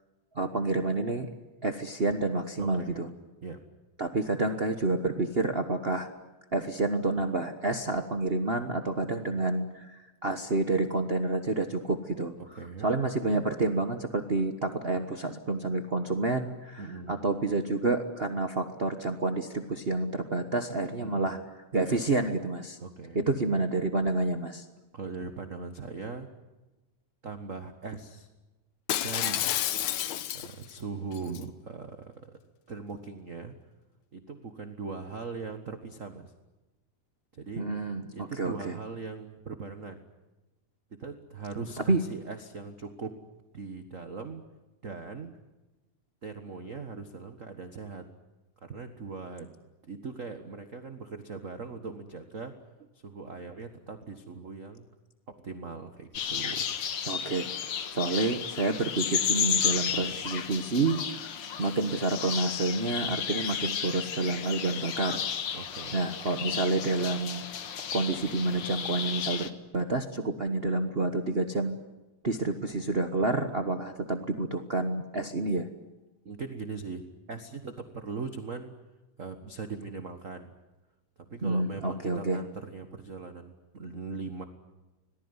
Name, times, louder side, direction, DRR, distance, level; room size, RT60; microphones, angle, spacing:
voice 1, 0.3-1.3 1.6-3.1 4.0-6.1 6.5-12.3 12.8-21.4 21.7-22.8 23.1-24.6 37.6-38.8 41.9-42.0 57.1-57.5 57.9-65.2 65.9-67.4 67.9-71.8 72.2-75.7 81.4-82.4, right 3 dB, 75° right, 7 dB, 0.5 m, -29 dB
voice 2, 2.6-3.1 3.4-3.6 12.4-12.9 16.8-17.2 21.0-21.4 22.8-23.2 24.9-26.3 27.2-28.3 29.0-29.5 30.3-32.4 32.7-33.5 34.1-36.3 37.3-37.7 38.1-40.0 41.0-43.1 43.5-44.4 44.8-45.3 46.2-48.0 48.6-49.5 49.8-52.5 52.9-54.9 55.4-56.8 59.9-60.2 65.5-66.1 76.2-78.8 79.2-80.5 81.2-84.5, right 4 dB, 35° right, 8 dB, 1.3 m, -40 dB
Shatter, 28.9-30.7 31.1-31.4, left 11 dB, 70° left, 2.4 m, -30 dB
sound 1, 56.1-69.5, left 8 dB, 55° left, 2.1 m, -33 dB
26.5 x 19.5 x 9.7 m, 1.1 s
omnidirectional pair, 3.4 m